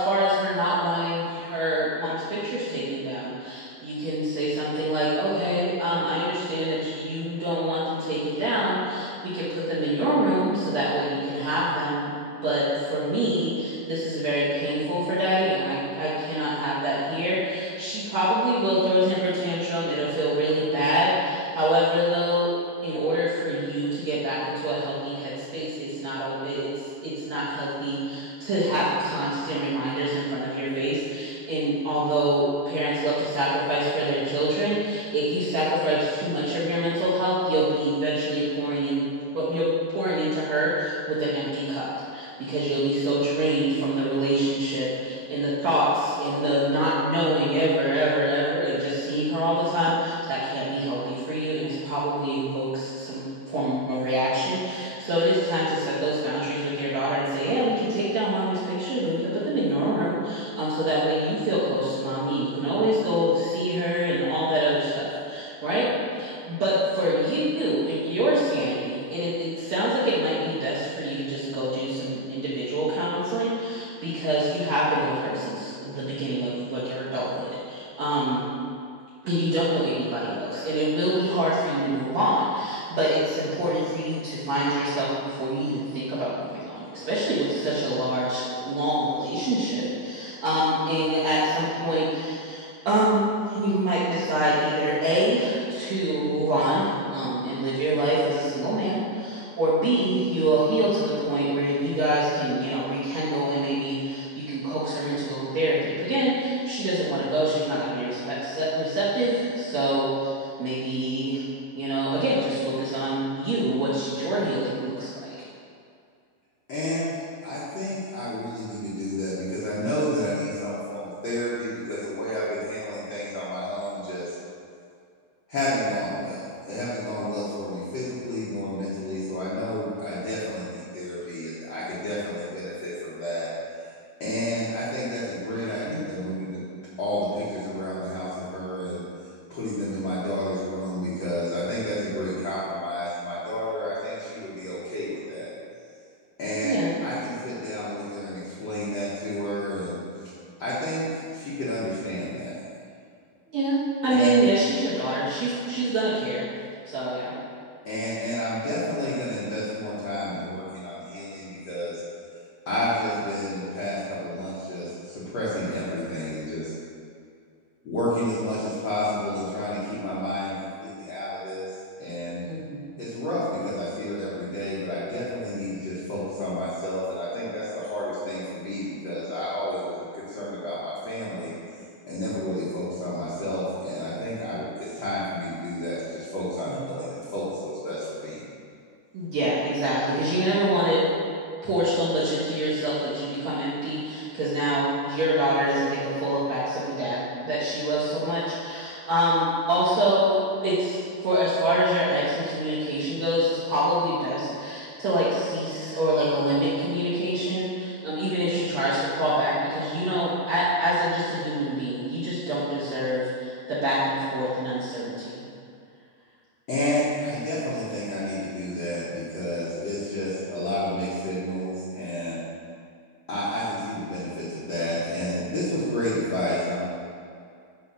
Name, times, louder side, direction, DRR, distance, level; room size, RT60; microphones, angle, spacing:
voice 1, 0.0-22.5 22.8-39.1 39.3-78.4 79.2-111.5 111.7-115.3 135.8-136.0 146.6-146.9 153.5-156.4 156.8-157.3 172.5-172.8 186.6-186.8 189.1-191.1 191.6-215.4, right 1 dB, 80° right, -9 dB, 1.5 m, -25 dB
voice 2, 116.7-117.1 117.4-124.3 125.5-133.5 133.8-133.9 134.2-136.6 137.0-139.0 139.5-145.5 146.4-146.7 147.0-150.3 150.6-152.5 154.2-154.3 157.8-162.0 162.6-166.7 167.8-172.4 173.0-181.5 182.0-188.4 216.7-222.4 223.3-226.8, left 1 dB, 75° left, -9 dB, 1.5 m, -30 dB
6.7 x 5.8 x 6.2 m, 2.3 s
omnidirectional pair, 5.5 m